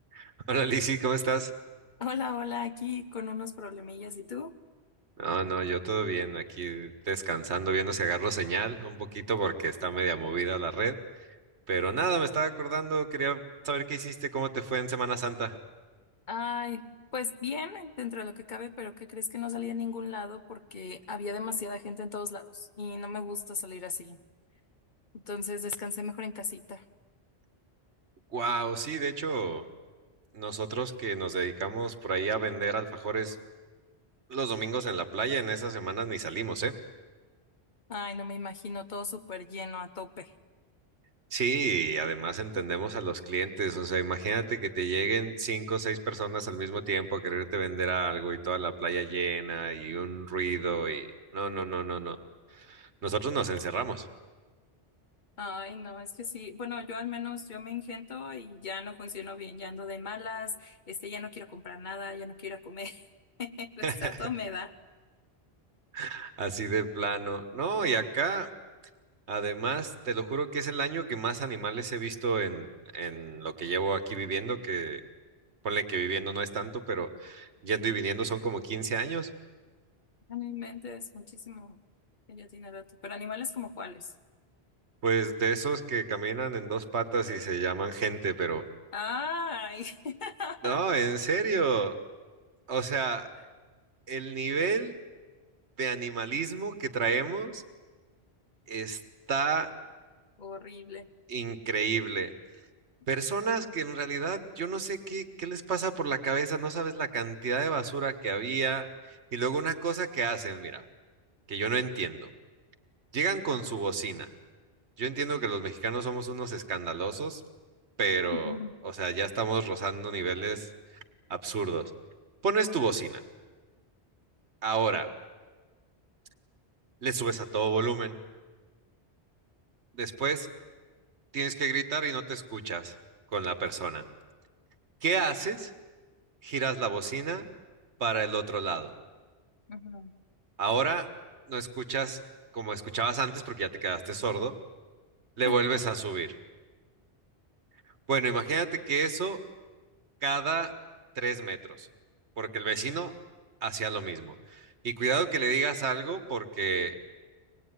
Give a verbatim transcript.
Hola Lizzy, ¿cómo estás? Hola, hola, aquí con unos problemillas. ¿Y tú? No, no, yo todo bien, aquí descansando, viendo si agarro señal un poquito porque está media movida la red. Pero nada, me estaba acordando, quería saber qué hiciste, cómo te fue en Semana Santa. Ay, pues bien, dentro de lo que cabe, pero ¿qué crees que no salí a ningún lado porque había demasiada gente en todos lados y no me gusta salir así? Entonces descansé mejor en casita. Wow, sí, de hecho, nosotros que nos dedicamos por ahí a vender alfajores los domingos en la playa, en esas semanas ni salimos, ¿eh? Ay, no me imagino todo súper lleno a tope. Sí, y además entendemos a los clientes, o sea, imagínate que te lleguen cinco o seis personas al mismo tiempo a quererte vender algo y toda la playa llena y un ruido y no, no, no, no, no. Nosotros nos encerramos. Ay, no, es que sí. Bueno, yo al menos yo me ingento y ya no funciono bien, ya ando de malas, este, ya no quiero comprar nada, ya no quiero comer. O sea, todo me da. Así de plano. No, y acá, además, te lo juro que es el año que más animales he visto en, en lo que llevo aquí viviendo, que ponle que viviendo no es tanto, pero yendo y viniendo son como quince años. No me inventes muchísimo. Ella tiene rato. Pero animales como cuáles. Pues de esos que caminan en dos patas y se llaman gente, pero Ay, no, en serio. O sea, el nivel de animalismo que traemos está horrible. increíble. Personas que en realidad yo no sé qué, qué les pasa por la cabeza, no sabes la cantidad de basura que había. Y luego una cosa que hacen, mira, que yo no entiendo. Llegan con su bocina. Yo entiendo que los mexicanos somos unos escandalosos, pero, o sea, ya estamos rozando niveles absurdos. Pones tu bocina. Ahora, le subes a todo volumen. Después, tienes que gritar y no te escuchas con la persona. ¿Qué haces? Giras la bocina para el otro lado. Ujú. Ahora no escuchas como escuchabas antes porque ya te quedaste sordo. Le vuelves a subir. Bueno, imagínate que eso cada tres metros, porque el vecino hacía lo mismo. Y cuidado que le digas algo porque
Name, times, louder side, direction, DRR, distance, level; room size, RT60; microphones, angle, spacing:
voice 1, 0.1-1.5 5.2-10.9 11.7-15.6 28.3-29.7 30.3-33.4 34.3-36.7 41.3-51.1 51.3-52.2 52.5-54.1 63.8-64.3 65.9-68.5 69.3-75.0 75.6-79.3 85.0-88.6 90.6-92.0 92.7-93.3 94.1-95.0 95.8-97.6 98.7-99.0 99.3-99.7 101.3-102.3 103.1-110.8 111.5-112.3 113.1-114.3 115.0-117.4 118.0-118.6 118.8-120.7 121.3-121.9 122.4-123.2 124.6-125.1 127.0-128.2 129.9-130.5 131.3-132.9 133.3-134.0 135.0-135.7 136.4-137.5 138.0-138.9 140.6-141.1 141.5-142.2 142.5-144.5 145.4-146.3 148.1-149.4 150.2-150.7 151.1-151.9 152.4-153.1 153.6-157.0, right 5 dB, 90° right, 10 dB, 1.7 m, -30 dB
voice 2, 2.0-4.5 16.3-16.9 17.1-24.2 25.1-26.8 37.9-40.3 55.4-63.0 63.4-64.7 80.3-81.8 82.3-84.1 88.9-90.8 100.4-101.1 118.3-118.7 139.7-140.1 145.4-145.6, left 5 dB, 45° left, 10 dB, 1.2 m, -37 dB
24.5 x 20.0 x 9.5 m, 1.3 s
omnidirectional pair, 1.1 m